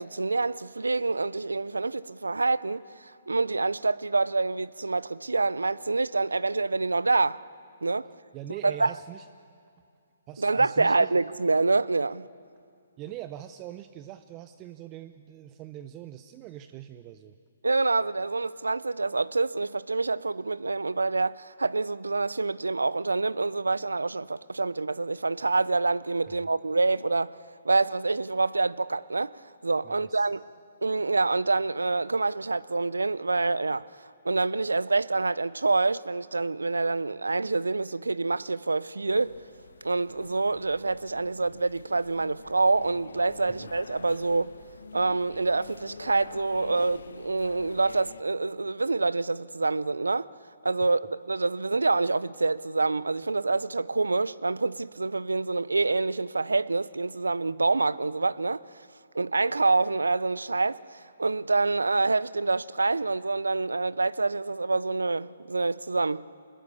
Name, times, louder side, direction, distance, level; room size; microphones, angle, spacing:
voice 1, 0.0-7.4 7.8-8.1 8.6-8.9 10.4-12.3 17.6-27.3 27.6-29.3 29.6-30.4 30.8-33.9 34.2-39.3 39.8-44.5 44.9-50.3 50.6-58.6 59.1-66.2, right 3 dB, 85° right, 0.5 m, -26 dB
voice 2, 8.3-9.3 10.3-11.1 13.0-17.4 26.3-26.4 29.8-30.3 43.6-43.7, right 12 dB, 25° right, 0.7 m, -42 dB
sound 1, 39.2-48.2, left 5 dB, 70° left, 0.9 m, -47 dB
26.0 x 20.5 x 7.0 m
figure-of-eight pair, 135°, 0 cm